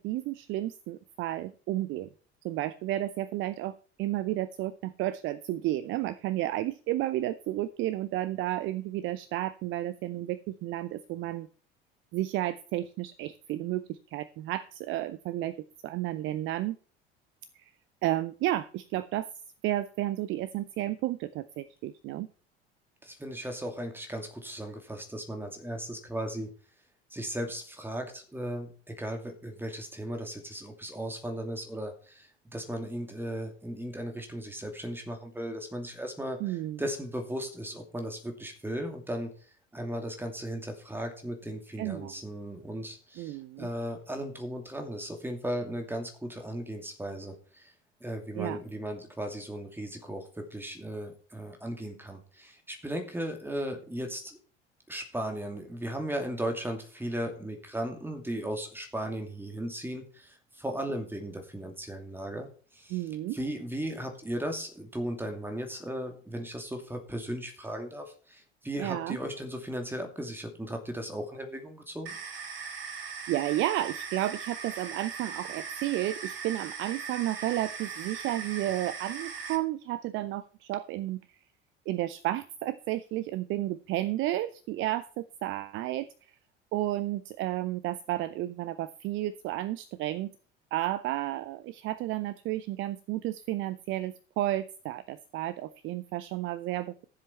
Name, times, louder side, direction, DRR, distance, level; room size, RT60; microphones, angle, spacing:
voice 1, 0.0-2.1 2.4-11.5 12.1-15.6 15.8-16.8 17.6-17.7 18.0-19.3 19.6-22.3 36.4-36.8 41.8-42.1 43.2-43.7 48.3-48.6 62.9-63.4 68.8-69.2 73.3-81.2 81.9-86.4 86.7-90.3 90.7-97.0, right 15 dB, 40° right, 16 dB, 0.6 m, -32 dB
voice 2, 23.0-26.5 27.1-39.3 39.7-47.7 48.0-54.4 54.9-63.0 63.3-72.2, right 1 dB, 5° right, 4 dB, 2.5 m, -36 dB
sound 1, 72.1-79.6, right 6 dB, 75° right, 1.6 m, -39 dB
13.5 x 7.5 x 4.3 m, 0.42 s
figure-of-eight pair, 65°, 30 cm